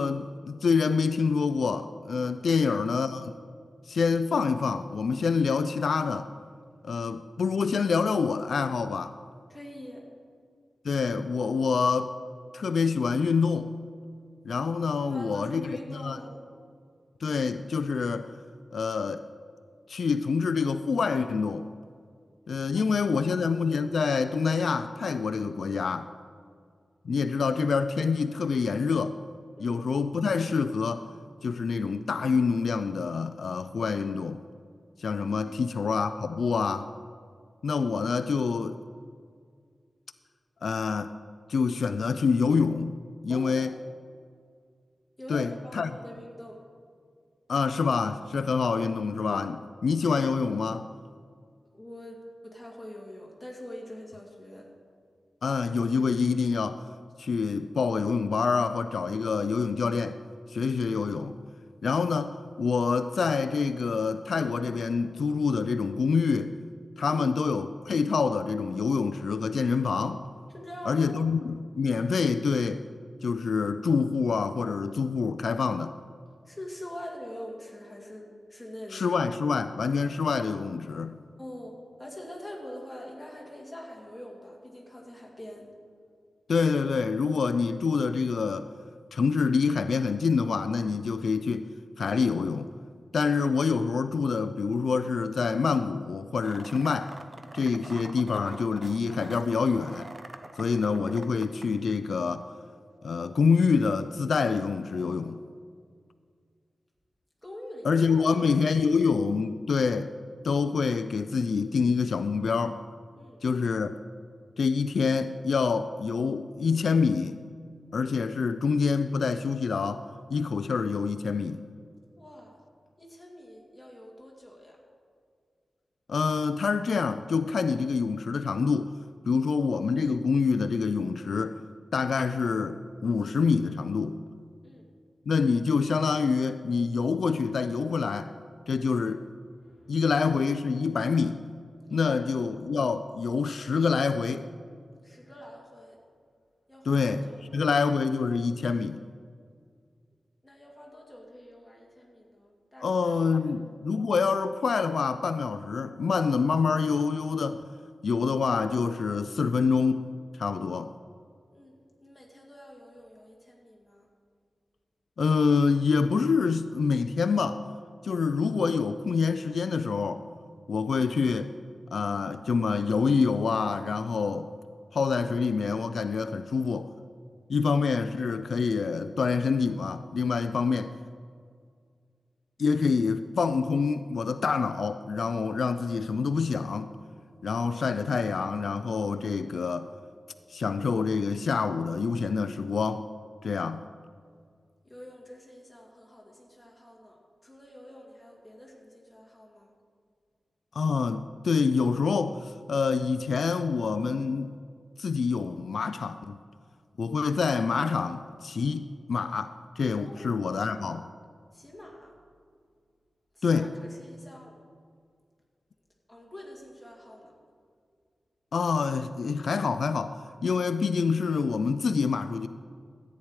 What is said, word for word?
虽然没听说过，呃，电影呢先放一放，我们先聊其他的，呃，不如先聊聊我的爱好吧。可以。对，我我特别喜欢运动，然后呢，啊，我这个人呢，对，就是呃，去从事这个户外运动，呃，因为我现在目前在东南亚泰国这个国家，你也知道这边儿天气特别炎热，有时候不太适合就是那种大运动量的呃户外运动，像什么踢球啊、跑步啊。那我呢就呃就选择去游泳，因为游泳是对泰很好的运动。啊是吧？是很好的运动是吧？你喜欢游泳吗？我不太会游泳，但是我一直很想学。啊，有机会一定要去报个游泳班儿啊，或找一个游泳教练学一学游泳。然后呢，我在这个泰国这边租住的这种公寓，他们都有配套的这种游泳池和健身房，是这样吗？而且都是免费对，就是住户啊或者是租户开放的。是室外的游泳池还是室内的？室外室外完全室外的游泳池。哦，而且在泰国的话，应该还可以下海游泳吧，毕竟靠近海边。对对对，如果你住的这个城市离海边很近的话，那你就可以去海里游泳。但是我有时候住的，比如说是在曼谷或者是清迈这些地方，就离海边儿比较远，所以呢，我就会去这个呃公寓的自带的游泳池游泳。公寓里而且我每天游泳，对，都会给自己定一个小目标儿就是这一天要游一千米，而且是中间不带休息的啊，一口气儿游一千米。哇，一千米要游多久呀？呃，它是这样，就看你这个泳池的长度。比如说我们这个公寓的这个泳池大概是五十米的长度，嗯，那你就相当于你游过去再游回来，这就是一个来回是一百米，那就要游十个来回。十个来回要花多对，十个久？来回就是一千米。那要花多久可以游完一千米呢？大概？嗯，如果要是快的话，半个小时；慢的慢慢悠悠的游的话，就是四十分钟差不多。嗯，你每天都要游泳游一千米吗？呃，也不是每天吧，就是如果有空闲时间的时候，我会去啊、这么游一游啊，然后泡在水里面，我感觉很舒服。一方面是可以锻炼身体嘛，另外一方面也可以放空我的大脑，然后让自己什么都不想，然后晒着太阳，然后这个享受这个下午的悠闲的时光，这样。游泳真是一项很好的兴趣爱好呢。除了游泳，你还有别的什么兴趣爱好吗？啊，对，有时候，呃，以前我们自己有马场，我会在马场骑马，这是我的爱好。骑马，骑马对，可是一项昂贵的兴趣爱好呢。啊，还好还好，因为毕竟是我们自己马出去。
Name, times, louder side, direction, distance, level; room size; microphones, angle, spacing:
voice 1, 0.0-3.3 3.9-6.3 6.8-9.2 10.8-12.2 12.5-13.7 14.4-15.8 16.0-16.2 17.2-18.3 18.7-19.2 19.9-21.7 22.5-26.1 27.0-29.2 29.6-31.1 31.4-34.4 35.0-36.9 37.6-38.8 40.6-41.1 41.5-42.9 43.2-43.7 45.3-45.9 47.5-50.9 55.4-56.8 57.2-60.2 60.5-61.4 61.8-66.6 67.0-70.2 70.9-72.8 73.2-75.9 78.9-81.2 86.5-88.7 89.1-91.7 92.0-92.7 93.1-97.2 97.5-100.1 100.6-102.5 103.0-105.4 107.8-110.1 110.4-112.8 113.4-113.9 114.6-117.4 117.9-121.6 126.1-128.9 129.2-131.6 131.9-134.2 135.3-138.3 138.7-139.2 139.9-141.4 141.9-144.5 146.9-147.2 147.5-149.0 152.8-157.6 158.0-160.1 160.4-160.9 165.2-167.6 168.0-170.2 170.7-171.5 171.9-174.5 174.9-176.9 177.5-180.9 182.6-186.9 187.4-189.9 190.5-193.0 193.4-193.8 200.7-204.5 205.0-206.4 207.0-211.1 213.4-213.7 218.5-222.5, left 5 dB, 80° left, 0.3 m, -26 dB
voice 2, 9.5-10.0 15.0-16.5 22.7-23.5 29.6-29.8 35.4-35.8 43.3-43.6 45.2-46.6 51.7-54.6 67.1-67.3 70.5-71.2 76.5-79.2 81.4-85.7 107.4-109.0 113.2-113.4 122.2-122.6 123.0-124.8 134.6-134.8 139.6-139.9 141.9-142.3 145.0-146.0 146.7-147.7 150.4-153.5 161.5-164.1 194.8-199.7 210.0-210.2 211.5-212.1 213.3-214.6 216.1-217.3, left 1 dB, 10° left, 2.2 m, -44 dB
sound 1, 96.4-101.7, right 2 dB, 30° right, 0.7 m, -45 dB
14.0 x 8.9 x 4.8 m
wide cardioid pair, 130°, 0 cm